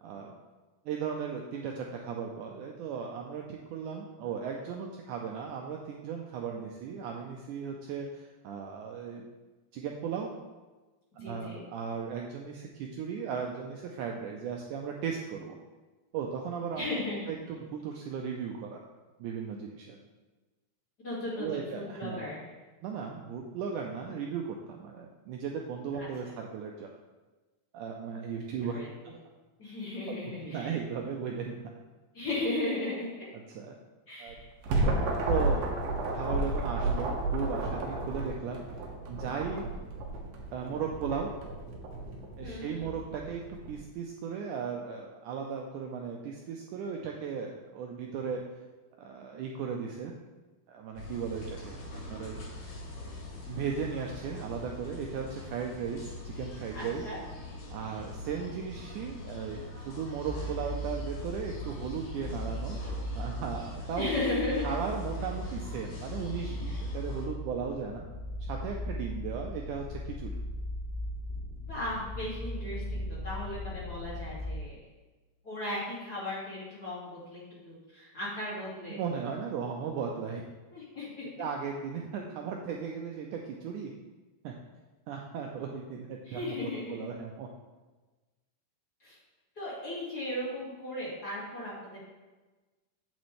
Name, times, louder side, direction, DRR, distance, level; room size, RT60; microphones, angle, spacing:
voice 1, 0.0-0.4 0.8-9.2 9.7-10.3 11.2-15.6 16.1-16.9 17.3-18.8 19.2-20.0 21.4-22.5 22.8-26.9 27.7-28.8 30.1-30.2 30.4-31.6 33.3-33.7 34.2-34.4 35.3-35.7 36.1-38.6 39.1-39.7 40.5-41.3 42.4-48.4 49.0-50.1 50.7-52.4 53.5-57.0 57.7-62.8 63.1-64.1 64.6-68.0 68.4-70.4 79.0-80.4 81.4-83.9 84.4-84.6 85.1-87.5, right 6 dB, 85° right, 1 dB, 1.8 m, -36 dB
voice 2, 11.2-11.6 16.8-17.2 21.0-22.5 26.0-26.1 28.7-29.1 29.6-30.7 32.1-33.1 34.1-34.5 42.4-42.9 56.7-57.2 64.0-64.8 71.7-74.8 75.4-79.0 80.7-81.3 86.3-87.1 89.0-89.2 89.6-92.0, left 2 dB, 30° left, -9 dB, 2.1 m, -36 dB
sound 1, 34.3-43.7, right 2 dB, 70° right, 2.6 m, -32 dB
sound 2, 50.9-67.3, left 2 dB, 65° left, 3.5 m, -43 dB
sound 3, 60.3-74.6, equal, 90° left, 2.5 m, -38 dB
8.2 x 7.8 x 3.2 m, 1.2 s
omnidirectional pair, 4.2 m